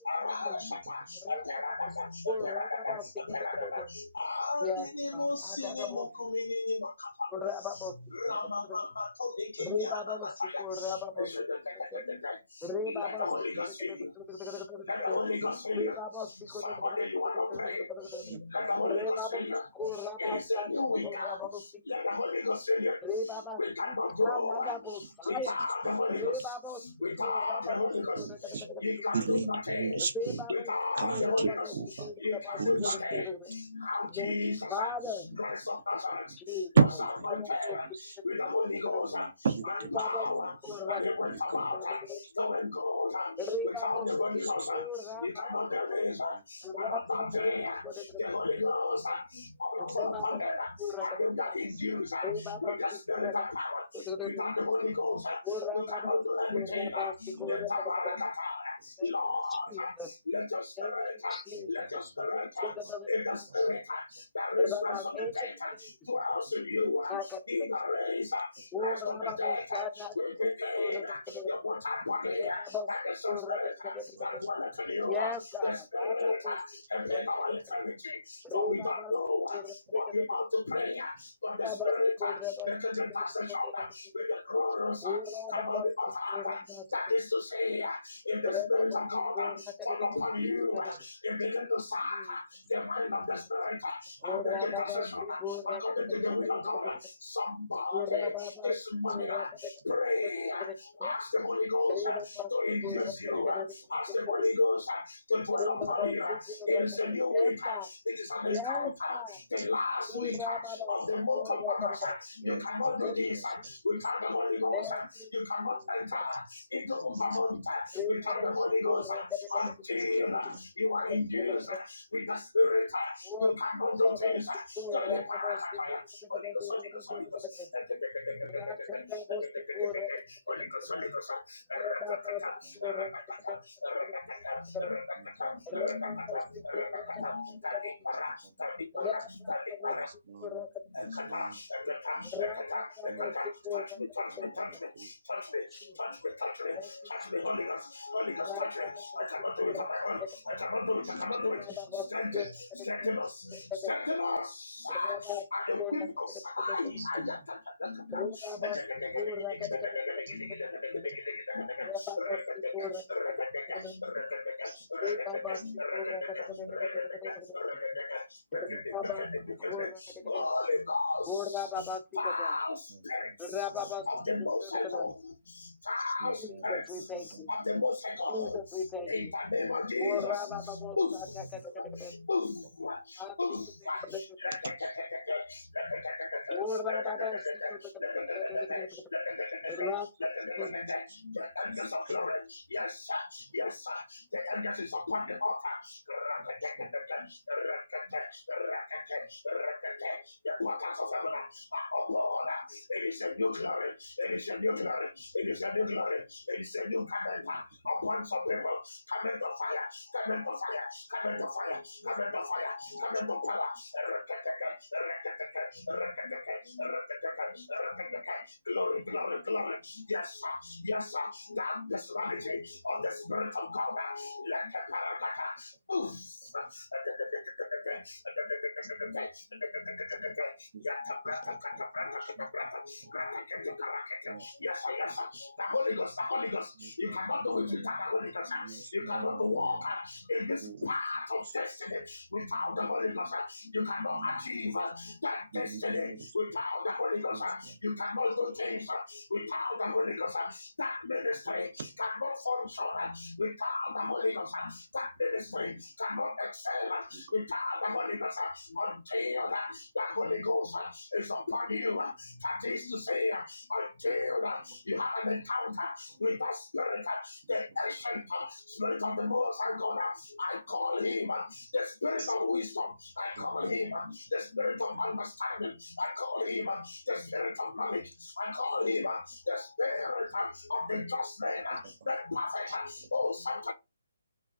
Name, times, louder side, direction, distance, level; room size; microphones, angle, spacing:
voice 1, 0.1-0.6 1.6-1.7 2.4-2.5 3.4-3.5 4.2-4.7 5.0-6.1 6.3-6.6 8.2-9.0 9.7-10.0 11.2-11.3 12.2-12.3 13.0-13.7 14.9-15.9 16.6-17.8 18.5-19.0 19.3-19.6 20.2-21.3 21.9-23.0 23.6-24.7 25.3-26.2 27.0-28.2 28.8-29.9 30.7-31.7 32.2-32.4 32.7-33.2 33.9-34.9 35.4-36.2 36.8-37.8 38.3-39.3 39.6-40.5 40.9-42.0 42.4-43.3 43.8-44.8 45.5-46.3 46.9-47.7 48.2-49.2 50.0-50.7 51.0-52.2 52.7-53.8 54.4-55.3 55.9-57.1 57.5-58.5 59.0-59.9 60.3-60.6 60.9-61.4 61.9-62.7 63.1-64.0 64.4-65.0 65.4-65.5 66.1-67.0 67.5-68.5 68.8-69.0 69.4-69.8 70.4-71.0 71.5-72.6 72.9-73.7 74.2-75.3 75.6-76.5 76.9-77.8 78.5-79.5 79.9-80.4 80.7-81.1 81.6-82.4 82.7-83.8 84.5-84.9 85.5-86.5 86.9-88.0 88.3-89.5 89.9-90.9 91.2-91.6 91.9-92.2 92.7-93.8 94.5-95.1 95.7-96.9 97.4-98.3 98.6-99.5 99.9-100.6 101.0-102.2 102.5-103.6 103.9-105.0 105.3-106.3 106.7-107.7 108.3-109.2 109.5-110.6 110.9-111.4 111.7-112.2 112.5-113.6 113.9-115.0 115.5-116.4 116.7-116.8 117.2-117.8 118.1-119.0 119.5-120.4 120.8-121.6 122.3-123.1 123.4-124.3 124.9-126.0 130.5-130.6 131.9-132.0 134.0-134.1 134.5-134.6 135.4-135.5 135.8-136.4 137.2-137.3 137.6-137.7 138.2-138.3 138.6-138.7 139.1-139.2 139.5-139.6 139.8-140.1 141.3-141.5 142.1-142.2 142.7-142.8 143.4-143.5 144.2-144.3 144.6-144.7 146.0-146.1 146.4-146.5 147.1-147.8 148.1-148.3 148.6-148.8 149.2-150.2 150.6-151.5 152.1-152.3 152.9-153.3 153.9-154.4 154.9-155.1 155.5-156.0 156.6-157.4 160.0-160.1 161.3-161.4 162.3-162.7 163.2-163.8 165.0-165.1 165.8-166.0 166.4-166.5 166.8-166.9 169.8-169.9 170.3-171.2 172.2-172.7 173.1-173.2 174.1-175.1 175.9-176.4 176.6-176.8 177.8-178.4 179.1-180.3 181.0-181.1 182.3-182.4 182.8-182.9 183.4-183.5 183.9-184.0 184.4-184.7 185.3-185.4 185.8-186.2 186.5-186.6 186.9-187.0 187.5-187.7 188.0-188.4 188.7-188.8 189.1-189.2 189.8-189.9 190.7-191.0 191.6-192.4 192.7-193.2 193.5-194.0 194.3-194.8 195.1-195.7 196.2-196.7 197.1-197.2 197.5-197.8 198.1-198.2 198.7-198.8 199.1-199.2 199.8-200.1 200.5-201.4 201.7-202.6 202.9-203.9 204.2-205.0 205.4-206.2 206.5-207.6 207.9-208.8 209.1-209.9 210.1-210.8 211.1-211.8 212.1-212.7 213.0-213.7 213.9-214.2 214.6-215.1 215.6-215.7 216.0-216.1 216.5-217.5 217.8-217.9 218.3-218.4 218.7-219.8 220.1-220.6 220.9-221.3 221.6-221.8 222.2-222.6 222.9-223.0 223.3-224.1 224.5-224.6 224.9-225.5 225.9-226.1 227.9-228.0 229.1-229.3 230.4-230.5 230.9-231.0 231.3-231.4 232.0-232.1 234.6-235.1 235.6-236.6 237.0-238.2 238.5-238.6 239.1-240.0 240.3-240.6 240.8-241.7 242.5-243.4 243.7-244.9 245.2-246.1 246.6-247.5 247.8-249.0 249.3-250.5 250.8-251.7 252.0-253.1 253.4-254.6 254.9-255.7 256.0-257.0 257.3-258.5 258.8-259.7 260.0-260.8 261.1-262.1 262.4-262.8 263.1-263.4 263.7-264.6 264.9-265.9 266.2-267.1 267.5-268.4 268.8-270.1 270.4-271.4 271.7-272.9 273.2-274.0 274.3-275.1 275.4-275.7 276.0-276.8 277.1-277.5 277.8-278.0 278.4-279.2 279.5-281.0 281.4-281.8 282.1-282.8 283.1-283.7, left 3 dB, 85° left, 0.4 m, -31 dB
voice 2, 2.3-3.0 3.6-3.9 4.6-4.9 5.1-6.1 7.3-7.9 9.6-10.3 10.6-11.3 11.9-12.0 12.6-13.3 13.9-15.2 15.7-17.0 17.3-17.6 17.9-18.4 18.8-19.4 19.7-20.7 21.0-21.6 23.0-23.6 23.9-24.0 24.2-25.5 26.1-26.8 27.2-27.9 28.2-28.8 30.0-30.7 31.1-31.7 32.0-33.5 34.1-34.3 34.7-35.3 36.5-36.7 37.3-37.8 38.9-39.0 39.9-40.3 40.6-41.0 41.7-42.2 43.4-44.1 44.7-45.6 45.9-46.0 46.6-47.3 47.8-48.0 50.0-50.4 50.8-51.1 52.2-52.8 53.1-53.3 53.9-54.7 55.5-56.2 56.5-57.1 57.4-57.7 58.0-58.2 59.0-59.1 59.7-60.1 60.8-60.9 61.3-61.7 62.6-63.4 64.6-65.3 67.1-67.4 68.7-70.1 70.8-71.0 71.3-71.5 72.4-72.9 73.3-73.6 73.9-74.0 74.3-74.4 75.1-76.6 77.1-77.2 78.4-79.1 79.5-80.0 81.6-81.9 82.2-82.7 83.6-83.9 85.0-85.9 86.3-86.8 87.8-87.9 88.4-89.0 89.3-89.6 90.7-90.8 92.1-92.3 93.1-93.2 94.2-95.8 96.5-96.6 97.9-98.7 99.1-99.5 100.6-101.1 101.9-102.5 102.8-103.1 103.5-103.7 104.1-104.5 105.6-107.9 108.4-109.4 110.1-111.0 111.3-112.0 113.0-113.1 114.7-115.3 115.6-115.8 117.9-118.5 118.8-119.5 121.1-121.2 123.3-123.5 124.0-124.4 124.8-125.6 126.4-127.2 127.6-127.7 128.5-129.4 129.7-130.1 131.7-132.4 132.8-133.1 133.5-133.6 134.7-134.9 135.7-136.4 136.7-137.1 137.7-137.9 138.9-139.3 139.8-139.9 140.4-140.7 142.3-144.0 144.4-144.5 145.3-145.4 146.8-146.9 148.5-149.2 149.6-149.9 151.5-152.1 152.3-152.5 153.5-153.9 154.9-155.4 155.8-155.9 156.3-156.4 156.7-156.8 158.1-158.8 159.1-159.8 161.8-162.4 162.7-163.0 163.8-163.9 165.0-165.6 165.9-166.2 166.6-166.7 166.9-167.5 168.5-169.3 169.6-170.0 170.3-170.5 171.3-172.5 173.4-174.0 174.6-175.1 176.4-177.5 178.3-179.3 180.0-182.1 183.2-183.4 184.0-184.2 186.5-187.4 187.7-187.8 188.3-188.9 189.7-190.1 190.6-190.7, left 5 dB, 10° left, 0.3 m, -37 dB
voice 3, 28.2-28.6 29.1-30.4 30.9-32.1 32.5-33.2 36.8-37.1 37.9-38.0 39.0-39.9 41.3-41.4 44.4-44.5 61.5-61.9 109.6-109.7 112.4-113.0 113.3-113.4 117.1-117.2 120.1-120.2 120.5-120.6 139.9-140.0 140.3-140.6 141.0-141.6 143.1-143.3 145.0-145.1 151.0-151.2 152.4-152.5 156.0-156.1 157.0-157.1 164.6-164.8 168.7-168.8 176.2-176.8 177.3-177.4 184.8-184.9 196.8-196.9 231.5-231.6 232.2-232.3 234.3-234.4 236.8-236.9 237.5-237.6 238.6-239.8 240.6-240.8 244.1-244.3 245.5-246.2 247.3-247.4 272.2-272.3 273.4-273.5 282.7-282.8, right 6 dB, 50° right, 0.5 m, -34 dB
3.2 x 2.3 x 2.4 m
hypercardioid pair, 165°, 0 cm